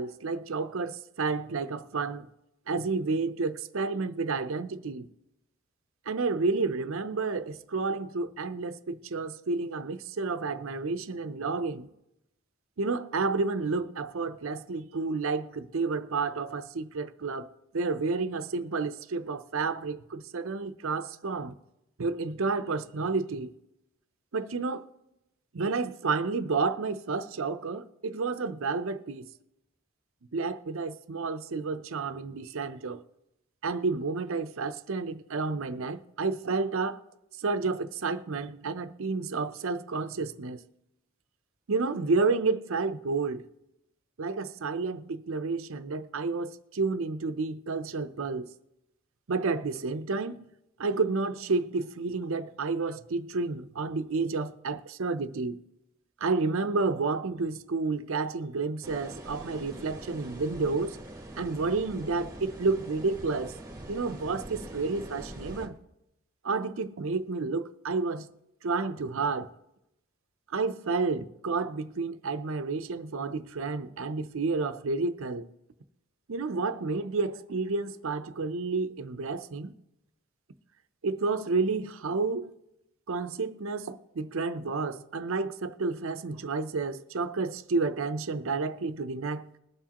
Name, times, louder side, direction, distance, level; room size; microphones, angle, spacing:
voice 1, 0.0-2.3 2.7-5.1 6.1-11.9 12.8-17.5 17.7-21.6 22.0-23.5 24.3-24.8 25.5-29.3 30.3-33.0 33.6-37.0 37.4-40.6 41.7-43.5 44.2-48.5 49.3-50.5 50.8-55.6 56.2-61.0 61.4-63.5 63.9-65.8 66.4-68.3 68.6-69.5 70.5-75.5 76.3-79.7 81.0-82.5 83.1-89.5, right 4 dB, 65° right, 0.6 m, -30 dB
sound 1, 58.8-65.7, right 1 dB, 15° right, 1.1 m, -43 dB
21.0 x 7.2 x 2.9 m
head